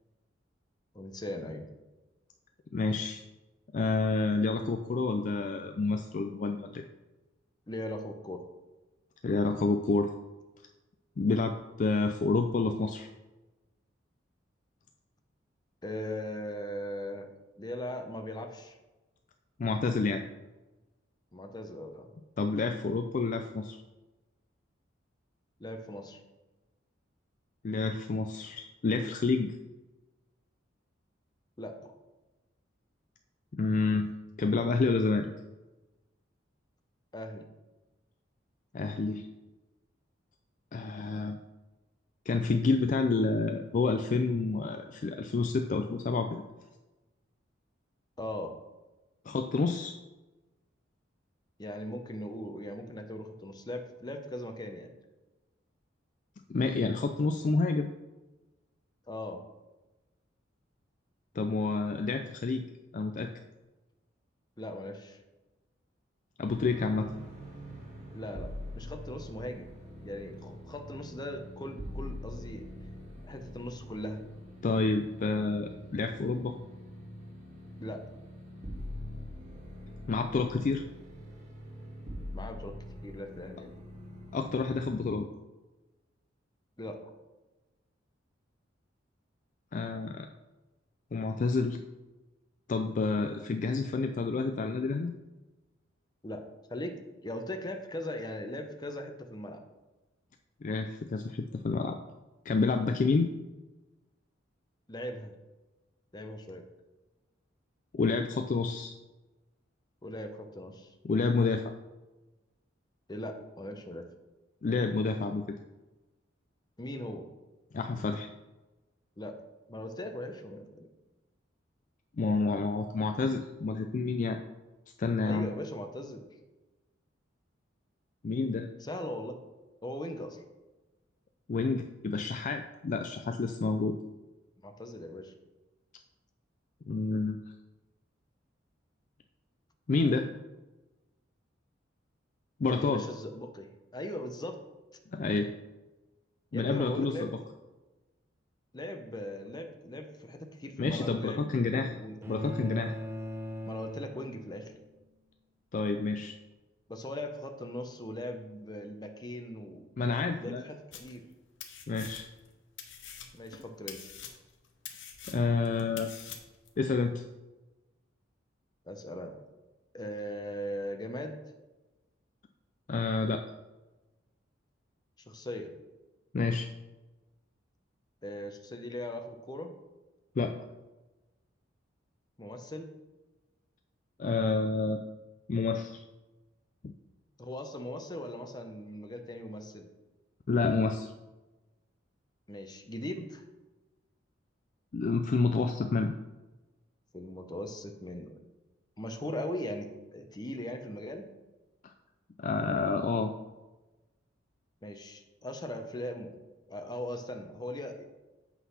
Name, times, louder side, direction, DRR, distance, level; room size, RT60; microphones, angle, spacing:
voice 1, 0.9-1.7 7.7-8.4 15.8-17.3 17.6-18.8 21.3-22.1 25.6-26.2 31.6-31.9 37.1-37.5 48.2-48.5 51.6-54.9 59.1-59.4 64.6-65.2 68.1-68.5 68.7-69.7 70.0-72.7 73.2-74.2 77.8-78.0 82.3-82.7 83.0-83.8 86.8-87.0 96.2-96.4 96.7-97.0 97.2-99.6 104.9-105.3 106.1-106.6 110.0-110.9 113.1-114.0 116.8-117.3 119.2-119.3 119.7-120.9 125.2-126.2 128.8-129.4 129.8-130.4 134.6-135.3 142.8-144.6 146.5-147.3 148.7-152.2 153.7-154.7 156.9-159.9 160.4-161.3 163.3-164.0 168.9-169.4 169.9-171.4 175.3-175.7 178.2-179.7 182.4-182.9 187.4-189.9 192.5-193.4 197.1-198.3 199.0-201.3 204.8-206.3 206.7-208.1, left 1 dB, 20° left, 5 dB, 0.8 m, -39 dB
voice 2, 2.7-3.2 3.7-6.8 9.2-10.1 11.2-13.1 19.6-20.2 22.4-23.8 27.6-29.6 33.5-34.1 34.4-35.3 38.7-39.3 40.7-41.4 42.3-46.4 49.3-50.0 56.5-57.9 61.3-63.3 66.4-67.1 74.6-76.5 80.1-80.8 84.3-85.3 89.7-90.3 91.1-91.8 92.7-95.1 100.6-102.0 102.5-103.3 107.9-108.9 111.0-111.7 114.6-115.5 117.7-118.3 122.2-124.4 125.0-125.5 128.2-128.7 131.5-134.0 136.9-137.4 139.9-140.3 142.6-143.0 145.1-145.5 146.5-147.3 150.8-152.0 152.3-152.9 155.7-156.4 160.0-160.6 161.9-162.3 165.3-166.3 166.8-167.2 172.9-173.4 176.3-176.7 180.4-180.6 184.2-185.0 185.5-186.0 186.8-186.9 190.5-191.1 194.9-196.1 201.8-201.9 202.4-203.3, left 3 dB, 40° left, 6 dB, 0.4 m, -29 dB
sound 1, 66.4-85.0, left 1 dB, 40° right, 1.9 m, -44 dB
sound 2, 152.2-154.8, left 1 dB, 15° right, 0.6 m, -39 dB
sound 3, 160.9-161.3 161.6-162.5 162.8-166.7, left 8 dB, 70° left, 0.9 m, -46 dB
8.4 x 3.9 x 5.6 m, 1.1 s
head